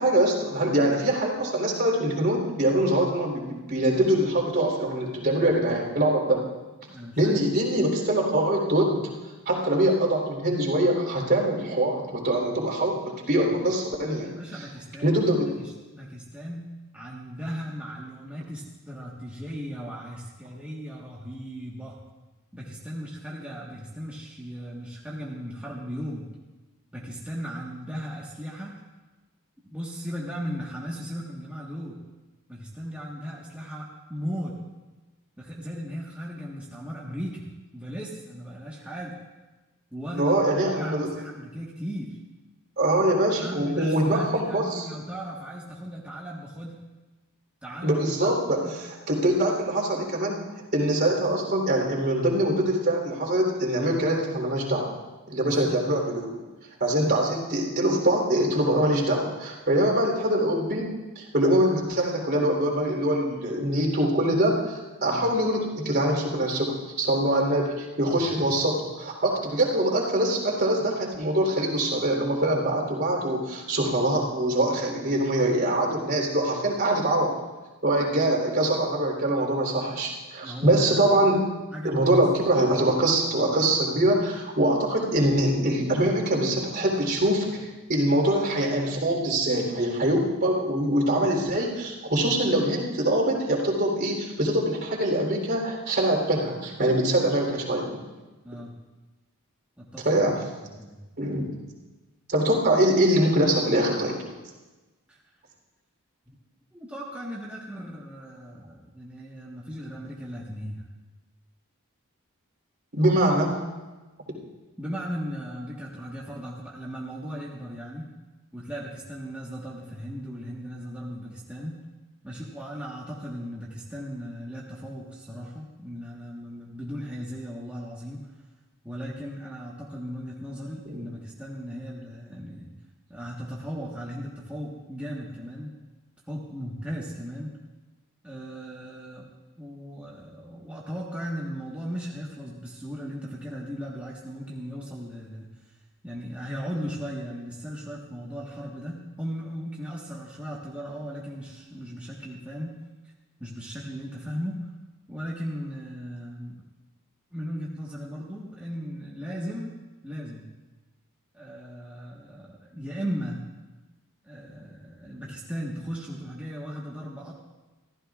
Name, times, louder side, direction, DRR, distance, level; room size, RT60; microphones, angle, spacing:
voice 1, 0.0-6.4 7.2-9.0 9.5-14.3 15.0-15.5 40.1-41.1 42.8-44.8 47.8-48.6 49.1-50.4 50.7-54.9 55.3-56.4 56.8-60.9 61.2-68.7 69.0-77.3 77.8-81.4 81.8-98.0 100.0-100.4 101.2-101.5 102.3-104.2 112.9-113.7 130.9-131.0, right 1 dB, 45° right, 0 dB, 3.5 m, -23 dB
voice 2, 6.9-7.3 14.2-15.3 15.6-16.7 16.9-22.0 22.5-26.3 26.9-28.7 29.6-32.0 32.5-34.6 35.4-37.4 37.7-39.2 39.9-40.4 40.7-42.2 43.0-43.1 43.4-46.8 47.6-48.3 48.6-48.8 55.4-55.8 57.0-57.3 65.0-65.3 68.1-68.5 80.4-81.3 81.7-82.2 82.6-82.9 98.4-98.7 99.8-100.3 100.8-101.0 105.1-105.2 106.3-106.4 106.7-110.8 114.8-118.1 118.5-121.8 122.2-128.3 128.8-132.7 133.1-135.7 136.3-137.6 138.2-139.3 139.6-145.7 146.0-152.8 153.4-154.7 155.1-156.5 157.3-159.7 160.0-160.5 161.3-163.4 164.2-167.3, equal, 5° right, -5 dB, 1.4 m, -37 dB
25.5 x 15.0 x 2.5 m, 1.2 s
head